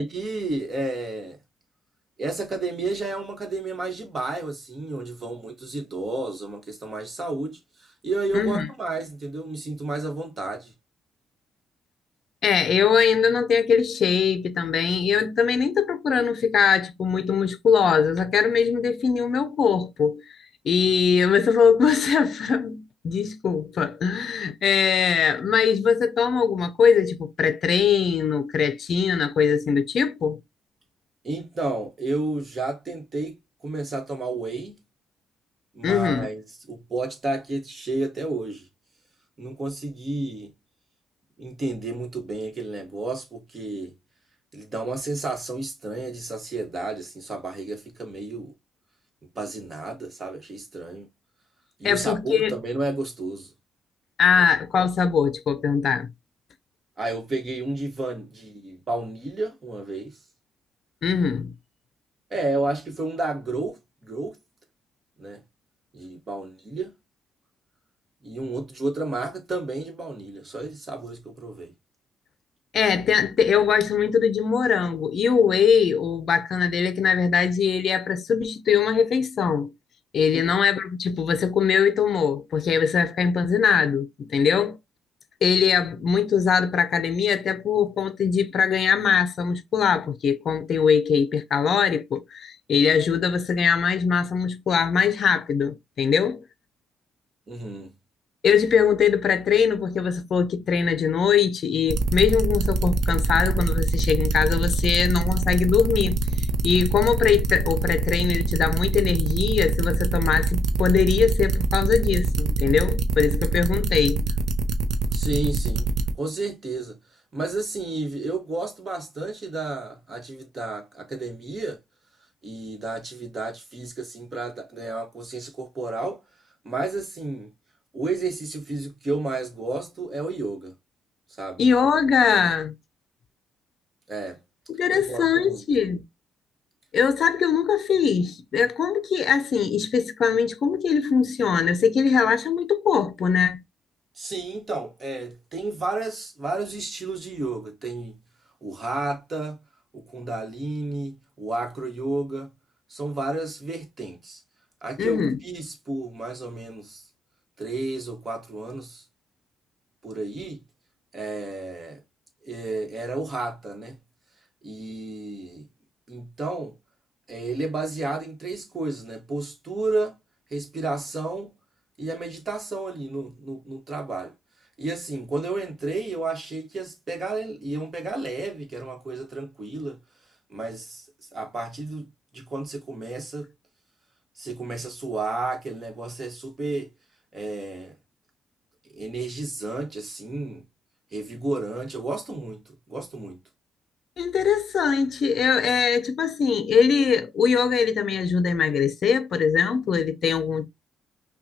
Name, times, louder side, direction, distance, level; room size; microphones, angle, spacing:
voice 1, 0.0-1.4 2.2-10.7 31.2-34.8 35.7-38.7 39.4-40.5 41.4-44.0 44.5-48.5 49.3-51.1 51.8-53.5 54.4-54.5 57.0-60.2 62.3-64.4 65.2-65.4 65.9-66.9 68.2-71.7 80.3-80.4 97.5-97.9 115.1-117.0 117.3-121.8 122.4-126.2 126.6-127.5 127.9-130.7 131.4-131.6 134.1-134.4 134.9-135.6 144.2-148.1 148.6-149.6 149.9-152.5 152.9-154.4 154.8-157.0 157.6-159.0 160.0-160.6 161.1-162.0 162.4-164.0 164.6-165.7 166.1-166.7 167.3-170.2 170.5-171.5 172.0-174.3 174.8-180.0 180.5-181.0 181.3-182.1 182.3-183.5 184.4-186.9 187.3-188.0 188.9-190.6 191.1-193.4, right 2 dB, 35° right, 1.3 m, -31 dB
voice 2, 8.3-8.7 12.4-20.2 20.6-30.4 35.8-36.3 51.8-52.5 54.2-56.1 61.0-61.5 72.7-79.7 80.1-84.8 85.4-96.4 98.4-114.2 131.6-132.7 134.7-136.0 136.9-143.6 155.0-155.4 194.2-200.7, left 6 dB, 60° left, 0.5 m, -22 dB
sound 1, 101.9-116.1, right 3 dB, 75° right, 0.6 m, -24 dB
5.6 x 2.3 x 2.7 m
cardioid pair, 100°, 0 cm